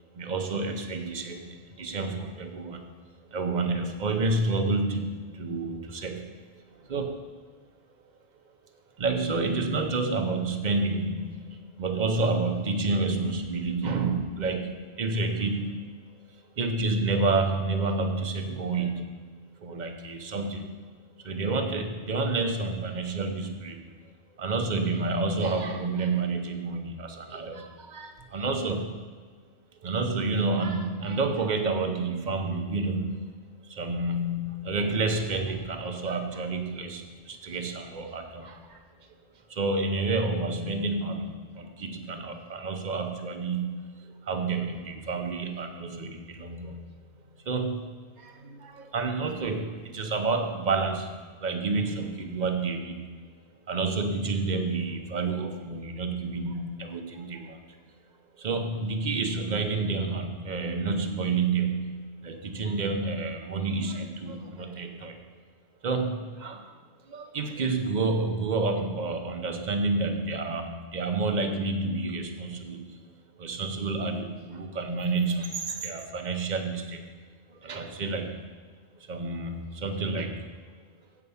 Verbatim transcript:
may also expect the same, the same from everyone, everyone else, or even struggle to, to, to save. So, like, so it is not just about spending, but also about teaching responsibility. Like, if a kid, if kids never, never have to save or wait for like a something, so they want to, they want to learn some financial discipline, and also they might also have problem managing money as an adult, and also and also, you know, and, and don't forget about the family, you know, some reckless spending can also actually create stress and more at home. So, in a way, overspending on, on kids can, al- can also actually have them in the family and also in the long run. So, and also, it is about balance, like giving some kids what they need, and also teaching them the value of money, not giving everything they want. So the key is to guiding them and uh, not spoiling them, like teaching them uh, money is a tool, not a toy. So if kids grow grow up uh, understanding that they are they are more likely to be responsible, responsible adults who can manage some their financial mistake. I can say like some something like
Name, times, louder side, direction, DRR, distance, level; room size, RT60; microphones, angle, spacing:
voice 1, 0.0-3.0 3.3-7.2 9.0-15.9 16.6-19.2 19.6-23.8 24.3-29.0 29.8-33.3 33.6-38.9 39.5-46.9 47.4-51.1 51.4-53.1 53.7-57.8 58.4-65.3 65.8-66.7 67.1-73.0 73.4-77.1 77.5-78.4 79.0-80.5, right 3 dB, 40° right, 5 dB, 0.8 m, -29 dB
8.3 x 4.9 x 6.9 m, 1.5 s
omnidirectional pair, 1.3 m